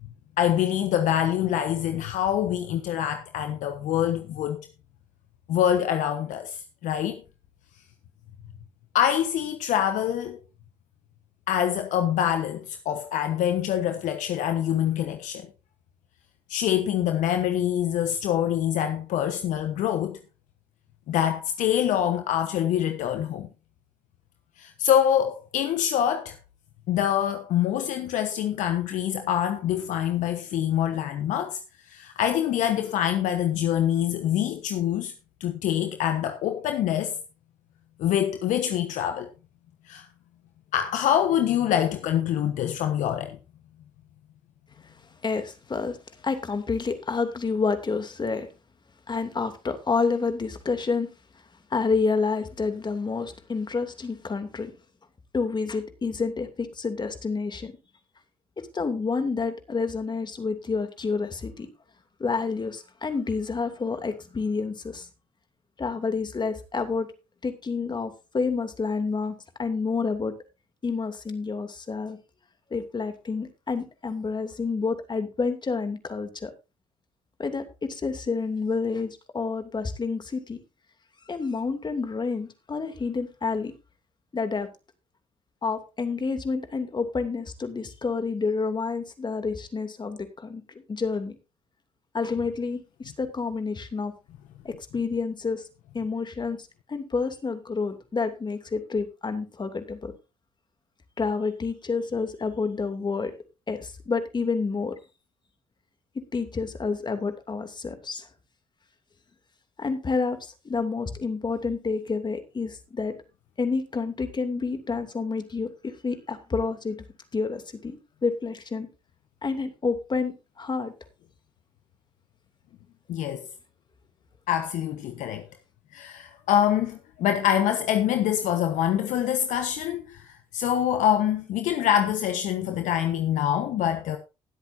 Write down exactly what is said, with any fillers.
I believe the value lies in how we interact and the world would world around us, right? I see travel as a balance of adventure, reflection, and human connection, shaping the memories, uh, stories, and personal growth that stay long after we return home. So, in short, the most interesting countries aren't defined by fame or landmarks. I think they are defined by the journeys we choose to take and the openness with which we travel. Uh, How would you like to conclude this from your end? Yes, first, I completely agree what you said. And after all our discussion, I realized that the most interesting country to visit isn't a fixed destination. It's the one that resonates with your curiosity, values, and desire for experiences. Travel is less about ticking off famous landmarks and more about immersing yourself, reflecting, and embracing both adventure and culture. Whether it's a serene village or bustling city, a mountain range or a hidden alley, the depth of engagement and openness to discovery determines the richness of the country journey. Ultimately, it's the combination of experiences, emotions, and personal growth that makes a trip unforgettable. Travel teaches us about the world, yes, but even more, it teaches us about ourselves. And perhaps the most important takeaway is that any country can be transformative if we approach it with curiosity, reflection, and an open heart. Yes, absolutely correct. Um, but I must admit, this was a wonderful discussion. So um, we can wrap the session for the time being now. But uh,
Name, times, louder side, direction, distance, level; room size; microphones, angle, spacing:
voice 1, 0.4-4.7 5.5-7.2 8.9-10.4 11.5-15.5 16.5-20.2 21.1-23.5 24.6-26.4 26.9-31.6 31.9-35.1 35.4-37.2 38.0-39.3 39.9-40.1 40.7-43.4 123.1-123.5 124.5-125.5 125.9-134.2, left 10 dB, 70° left, 1.2 m, -25 dB
voice 2, 45.2-48.5 49.1-51.1 51.7-54.7 55.3-57.8 58.7-61.7 62.2-65.1 65.8-67.1 67.4-69.3 69.6-70.3 70.8-72.2 72.7-76.5 77.4-77.6 77.9-80.6 81.3-83.7 84.3-84.7 85.6-91.4 92.1-94.1 94.6-95.7 95.9-100.1 101.2-103.3 103.7-104.9 106.3-108.3 109.8-113.1 113.6-117.0 117.3-118.0 118.2-118.9 119.4-120.9, left 4 dB, 35° left, 2.7 m, -29 dB
20.0 x 8.1 x 2.7 m
supercardioid pair, 60°, 14 cm